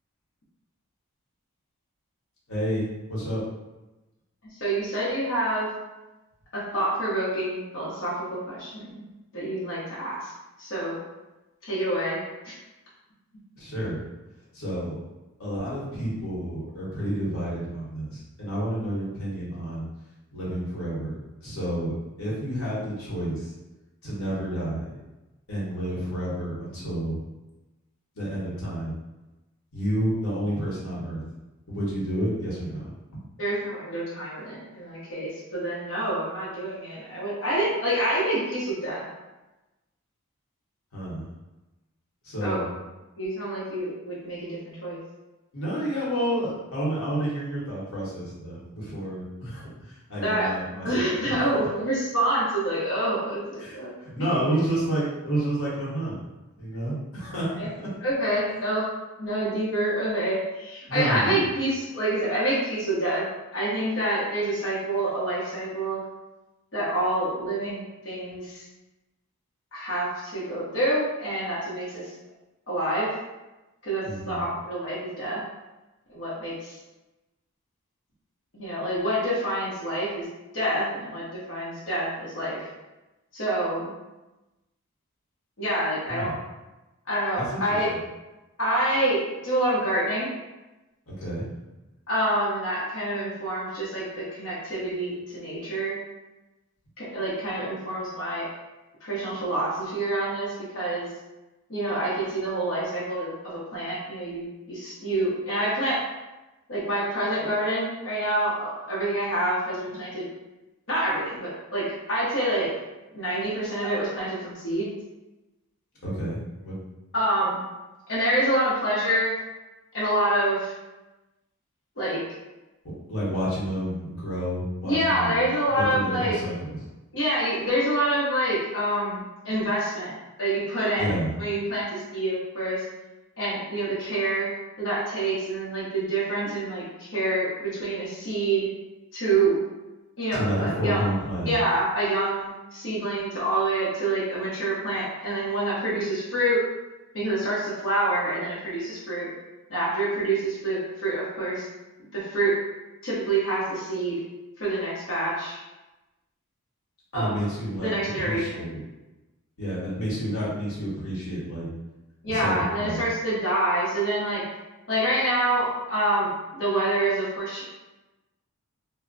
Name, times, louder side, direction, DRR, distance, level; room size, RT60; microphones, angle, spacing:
voice 1, 2.5-3.4 13.6-14.0 14.5-15.0 15.4-19.9 20.3-23.5 24.0-24.9 25.5-27.2 28.1-28.9 29.7-31.2 31.7-32.9 40.9-41.2 42.2-42.7 45.5-49.7 50.1-51.4 53.6-53.8 54.0-56.1 56.6-58.0 60.9-61.4 74.0-74.4 86.1-86.4 87.3-88.0 91.1-91.5 116.0-116.8 122.8-125.4 125.7-126.8 131.0-131.3 140.3-141.6 157.1-158.8 159.6-161.7 162.3-163.0, right 1 dB, 90° left, -7 dB, 1.0 m, -30 dB
voice 2, 4.6-5.7 6.5-9.0 9.3-10.3 10.6-11.0 11.6-12.5 33.4-39.0 42.4-42.6 43.2-45.0 50.2-50.5 50.8-54.6 57.5-57.7 58.0-58.9 59.2-63.2 63.5-66.0 66.7-68.6 69.7-72.1 72.7-73.1 73.8-75.4 76.1-76.7 78.5-80.2 80.5-82.6 83.3-83.9 85.6-86.3 87.1-87.9 88.6-90.3 92.1-96.0 97.0-98.5 99.0-101.1 101.7-106.0 106.7-110.2 110.9-112.7 113.1-114.9 117.1-117.6 118.1-119.3 119.9-120.7 122.0-122.2 124.8-126.3 127.1-131.1 131.4-132.8 133.4-134.5 134.8-138.7 139.1-139.6 140.2-141.0 141.4-146.6 147.1-149.3 149.7-151.7 152.1-152.5 153.0-154.2 154.6-155.6 157.1-157.3 157.8-158.6 162.2-164.4 164.9-167.6, right 1 dB, 60° left, -8 dB, 0.8 m, -27 dB
2.2 x 2.1 x 3.8 m, 1.0 s
head